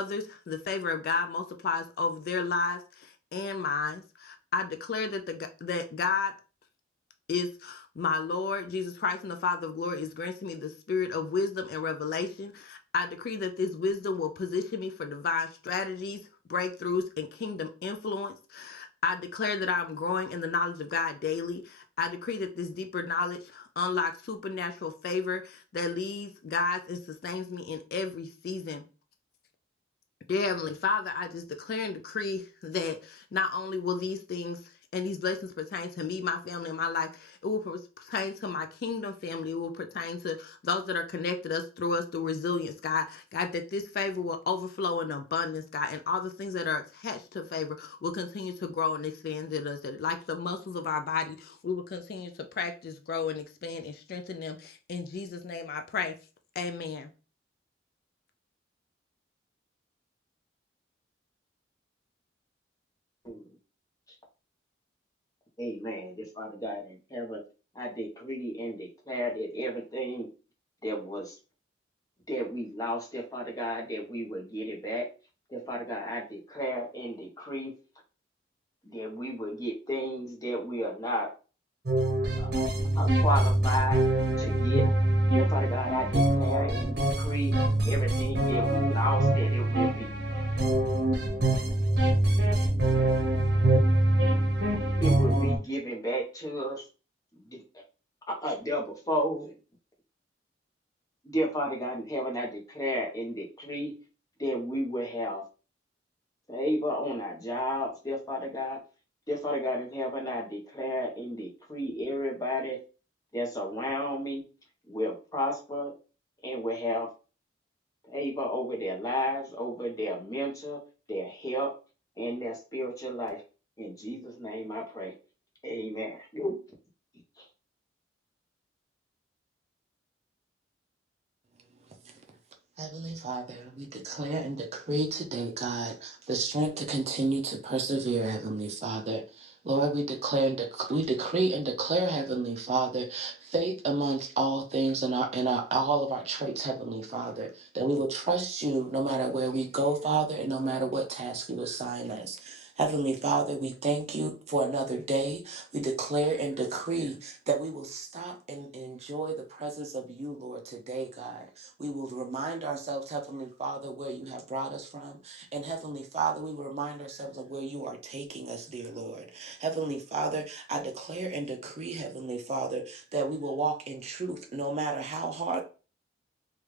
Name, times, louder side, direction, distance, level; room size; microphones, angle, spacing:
voice 1, 0.0-6.3 7.3-16.2 16.5-28.8 30.3-56.1 56.6-57.1, left 5 dB, 55° left, 0.3 m, -32 dB
voice 2, 65.6-67.4 67.7-70.3 70.8-71.4 72.3-75.1 75.5-77.7 78.8-81.3 82.4-82.5 82.9-84.0 84.4-84.9 85.3-87.5 87.8-90.2 95.0-96.9 97.4-97.8 98.3-99.5 101.2-103.9 104.4-105.4 106.5-108.8 109.3-112.8 113.3-114.4 114.9-115.9 116.4-117.1 118.1-120.8 121.1-121.7 122.2-123.4 123.8-125.1 125.6-126.6 127.4-127.5, equal, 20° left, 0.9 m, -33 dB
sound 1, 81.9-95.6, right 1 dB, 60° right, 0.8 m, -25 dB
voice 3, 132.8-175.6, right 3 dB, 35° right, 0.5 m, -31 dB
3.2 x 2.4 x 3.1 m
head